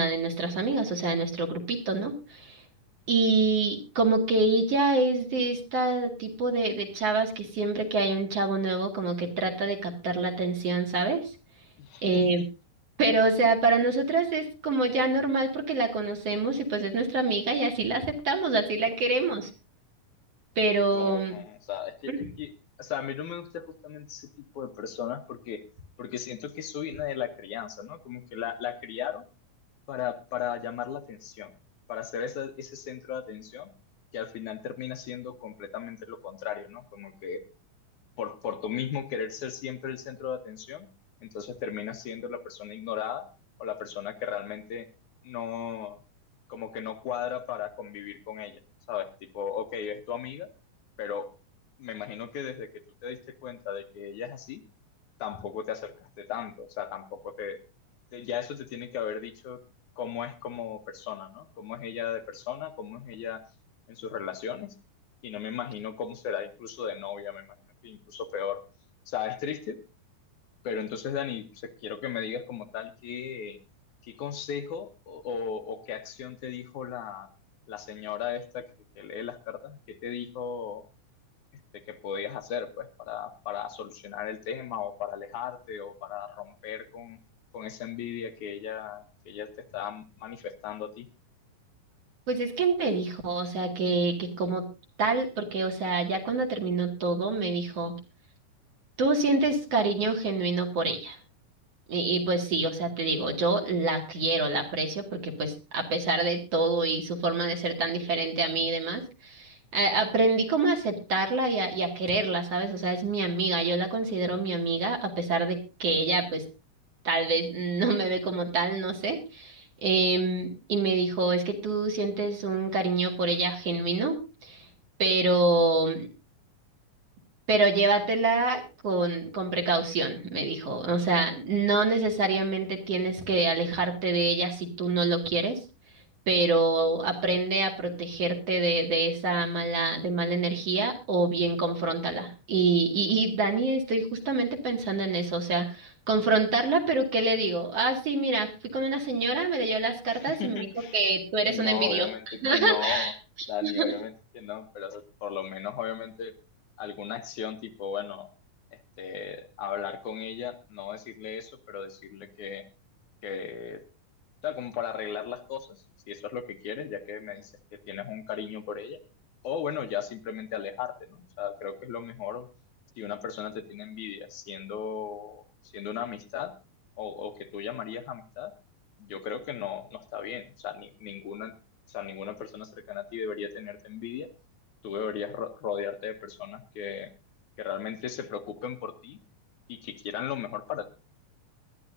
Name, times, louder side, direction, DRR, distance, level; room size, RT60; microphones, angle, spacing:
voice 1, 0.0-2.6 3.1-11.3 12.0-12.4 13.0-19.5 20.6-21.3 22.1-22.3 92.3-94.6 95.0-98.0 99.0-101.2 101.9-116.4 117.0-124.2 124.4-124.7 125.0-126.1 127.5-135.6 136.3-150.7 150.9-153.1 153.6-153.9, right 3 dB, 50° right, 2 dB, 3.0 m, -26 dB
voice 2, 11.8-12.2 20.9-22.5 22.8-25.6 26.0-29.2 29.9-31.5 31.9-33.7 34.1-37.4 38.2-40.9 41.2-43.3 43.6-44.9 45.2-46.0 46.5-48.6 48.9-50.5 51.0-51.3 51.8-52.7 53.0-54.6 55.2-57.6 58.1-59.6 60.0-63.4 63.9-64.8 65.2-67.6 67.8-68.6 69.1-69.8 70.6-73.6 74.0-77.3 77.7-78.7 79.0-80.8 81.7-87.2 87.5-91.1 150.1-151.0 151.4-153.1 153.5-156.3 156.8-158.3 158.7-162.7 163.2-163.8 164.4-167.5 167.9-169.0 169.4-172.5 173.0-175.4 175.7-176.5 177.0-178.5 179.0-181.5 181.9-184.3 184.8-187.1 187.6-189.2 189.7-190.9, left 8 dB, 75° left, 7 dB, 2.1 m, -36 dB
20.5 x 12.5 x 2.7 m, 0.29 s
omnidirectional pair, 3.8 m